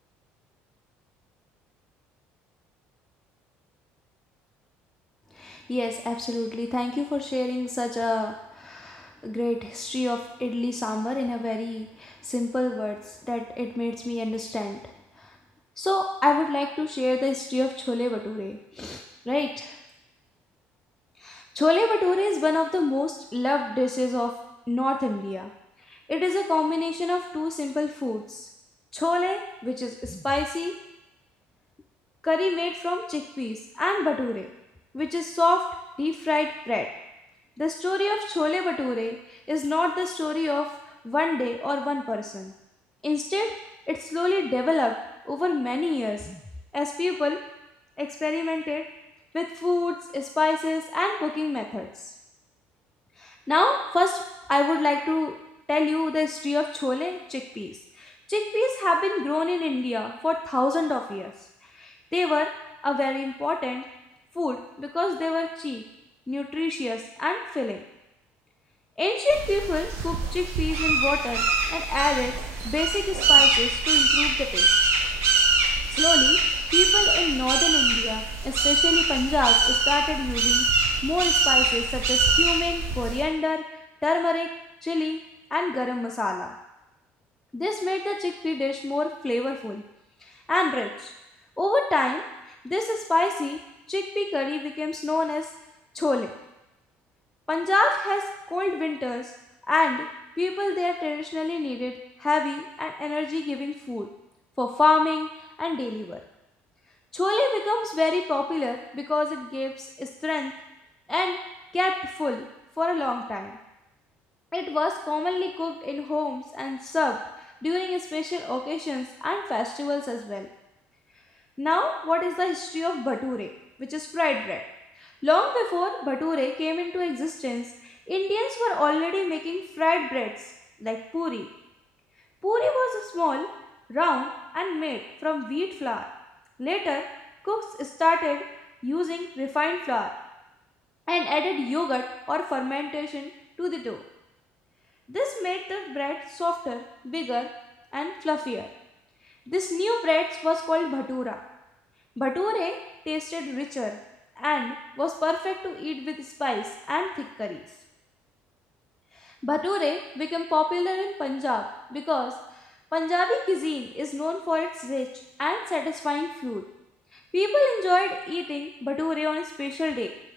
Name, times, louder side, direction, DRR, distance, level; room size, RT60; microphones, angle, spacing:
voice 1, 5.3-14.8 15.2-15.4 15.8-19.8 21.2-24.3 24.7-25.5 25.8-28.5 28.9-30.7 32.2-34.5 34.9-35.7 36.0-36.9 37.6-42.5 43.0-43.5 43.9-44.9 45.3-46.4 46.7-47.4 48.0-48.8 49.3-52.0 53.2-54.2 54.5-55.3 55.7-61.3 61.6-62.5 62.8-63.8 64.3-65.8 66.3-67.8 69.0-74.9 75.9-84.5 84.8-85.2 85.5-86.5 87.5-89.8 90.2-91.1 91.6-93.6 93.9-95.5 95.9-96.3 97.5-99.3 99.7-100.1 100.4-101.9 102.2-104.1 104.6-106.2 107.1-110.5 111.1-111.4 111.7-112.5 112.8-113.6 114.5-120.5 121.6-123.5 123.8-124.6 125.0-130.3 130.8-131.5 132.4-133.5 133.9-136.0 136.6-137.0 137.4-138.4 138.8-140.1 141.1-143.3 143.6-144.0 145.1-147.5 147.9-148.7 149.5-151.4 152.2-152.8 153.1-154.0 154.4-157.6 159.1-161.6 161.9-165.1 165.4-166.6 167.1-170.1, left 2 dB, 10° left, 1 dB, 0.4 m, -27 dB
sound 1, 69.3-83.2, right 3 dB, 65° right, 0.9 m, -23 dB
8.9 x 3.5 x 3.5 m, 0.93 s
cardioid pair, 110°, 5 cm